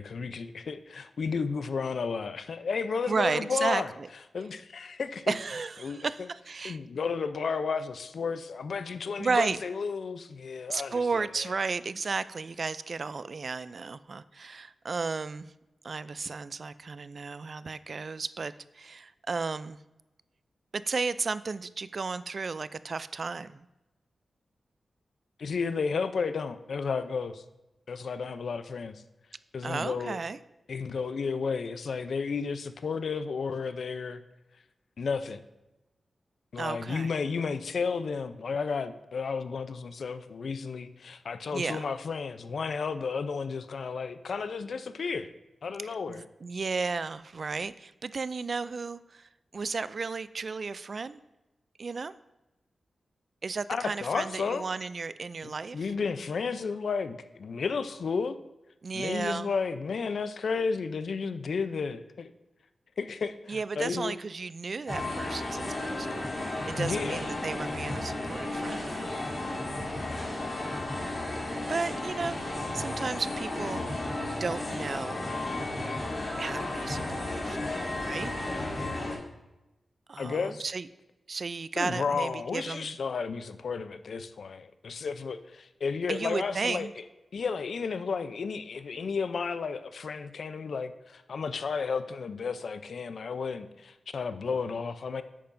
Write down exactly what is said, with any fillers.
'Cause we can we do goof around a lot. "Hey, bro, let's go to Right, the bar. exactly. Let's go to the bar, watch the sports. I bet you twenty bucks Right. they lose." Yeah, I understand Sports, that. right, exactly. You guys get all yeah, I know, huh? Um, I have a son, so I kinda know how that goes, but, um but say it's something that you're going through, like a tough time. It's either they help or they don't. That's how it goes. That's why I don't have a lot of friends. It's gonna go Okay. it can go either way. It's like they're either supportive or they're nothing. Like, you Okay. may you may tell them like, I got I was going through some stuff recently. I told two of Yeah. my friends, one helped, the other one just kinda, like kinda just disappeared out of V nowhere. yeah, right? But then you know who was that really truly a friend, you know? Is that the I kind of thought friend that you want so. in your in your life? We've been friends since, like, middle school. Then you just Yeah. like, "Man, that's crazy that you just did that." Yeah, but Like, that's only you 'cause you knew that person since middle school. It doesn't mean that they were being a Yeah. supportive friend. But, you know, sometimes people don't know how to be supportive, right? I Um, guess. so y so you You're gotta maybe wrong. We give should 'em know how to be supportive at this point. Except for if you're You like, would I feel like think. eh yeah, like, even if, like, any if any of my, like, friends came to me, like, Imma try to help them the best I can. Like, I wouldn't try to blow it off. I mean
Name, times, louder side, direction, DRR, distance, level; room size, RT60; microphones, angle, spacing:
voice 1, 0.0-3.9 4.3-5.3 5.8-6.3 6.6-11.3 25.4-27.4 27.9-29.0 29.5-30.2 30.7-34.2 35.0-35.4 36.5-45.3 45.6-46.3 53.7-54.6 55.4-58.4 58.9-62.3 63.0-64.2 66.8-67.3 80.2-80.6 81.8-86.9 87.3-95.2, left 5 dB, 75° left, 11 dB, 0.5 m, -32 dB
voice 2, 3.1-3.8 5.3-6.8 9.2-9.6 10.7-15.5 15.8-19.8 20.7-23.7 29.6-30.4 36.6-37.1 41.5-41.9 45.8-51.2 51.8-52.1 53.4-55.9 58.8-59.5 63.5-69.1 69.9-70.1 71.7-73.9 74.4-75.3 76.4-77.6 78.0-78.3 80.1-80.9 81.3-83.0 86.1-86.9, right 4 dB, 55° right, 15 dB, 0.3 m, -33 dB
sound 1, 64.9-79.1, left 2 dB, 40° left, 3.3 m, -33 dB
11.0 x 8.5 x 2.6 m, 0.98 s
cardioid pair, 70°, 0 cm